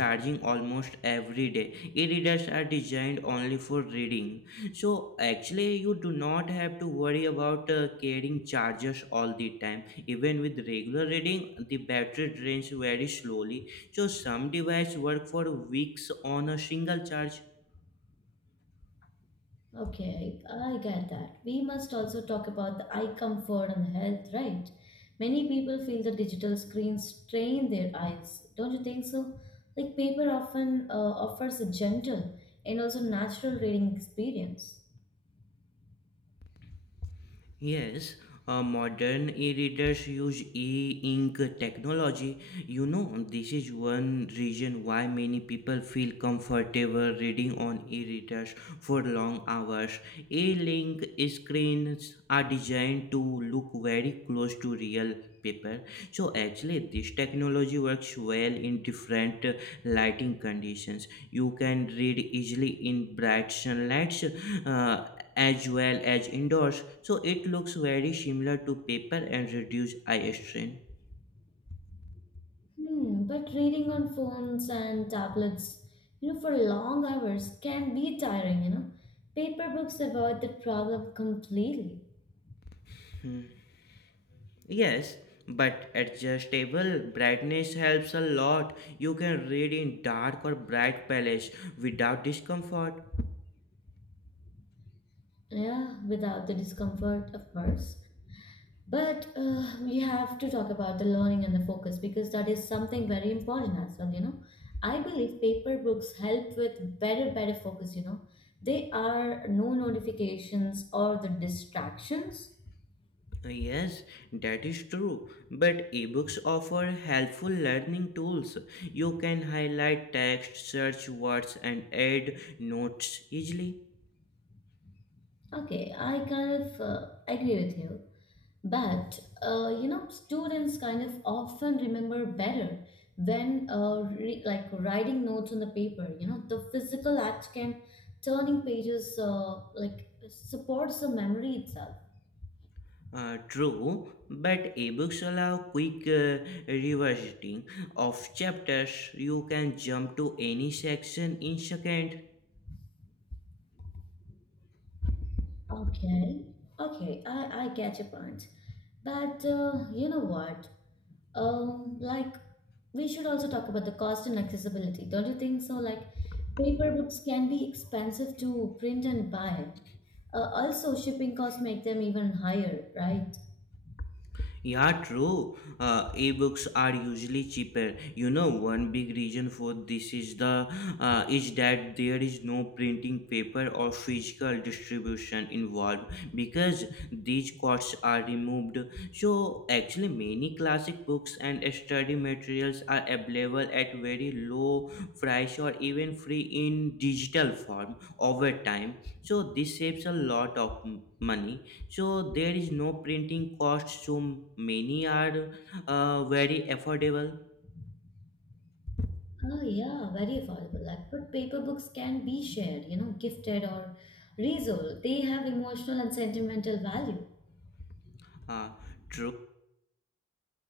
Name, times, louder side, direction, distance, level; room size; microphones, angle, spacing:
voice 1, 0.0-17.4 37.6-55.2 55.4-65.0 65.4-70.8 82.9-83.5 84.7-85.1 85.5-92.9 93.2-93.3 97.7-97.8 113.4-115.2 115.5-123.7 143.1-144.0 144.3-152.1 155.0-155.1 155.9-156.0 174.3-198.9 199.2-207.3 209.0-209.1 218.5-219.3, left 3 dB, 55° left, 1.1 m, -31 dB
voice 2, 19.7-29.5 29.8-34.8 72.8-75.8 76.2-79.0 79.4-82.0 95.5-97.9 98.3-112.5 125.5-128.0 128.6-142.0 152.7-152.8 155.7-156.5 156.8-158.7 159.0-160.7 161.3-162.4 162.9-169.7 170.3-173.4 173.9-174.0 207.7-208.0 209.4-217.3 219.1-219.3, left 2 dB, 30° left, 0.6 m, -32 dB
13.5 x 7.6 x 9.7 m
head